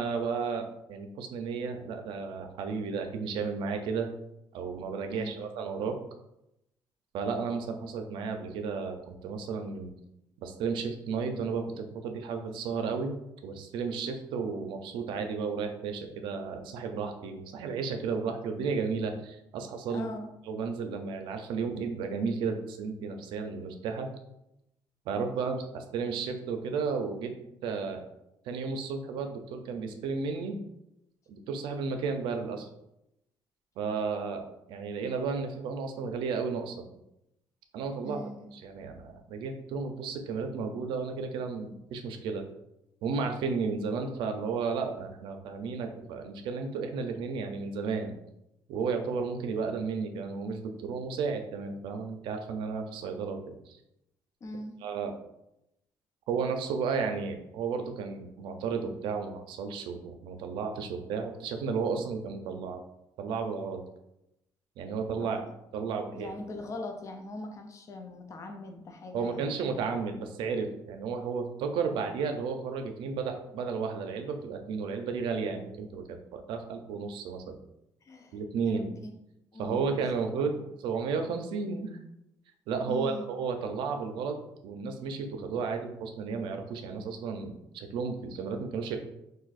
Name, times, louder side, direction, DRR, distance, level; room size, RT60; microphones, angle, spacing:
voice 1, 0.0-4.1 4.5-6.0 7.1-9.9 10.4-13.1 13.4-20.1 20.5-24.1 25.1-27.4 27.6-28.0 28.4-30.5 31.3-32.7 33.8-34.4 34.7-36.8 37.7-38.2 38.6-42.4 43.0-48.2 48.7-53.8 54.8-55.1 56.3-62.8 63.2-63.8 64.8-65.4 65.7-66.3 69.1-77.6 78.3-78.9 79.6-81.9 82.7-84.4 84.6-89.0, right 5 dB, 90° right, 5 dB, 0.5 m, -33 dB
voice 2, 5.1-5.5 19.9-20.3 38.0-38.6 54.4-54.8 65.2-65.5 66.1-69.5 78.0-78.9 79.5-80.0 82.9-83.3, left 1 dB, 40° left, 5 dB, 0.5 m, -41 dB
2.6 x 2.4 x 4.0 m, 0.85 s
cardioid pair, 120°, 8 cm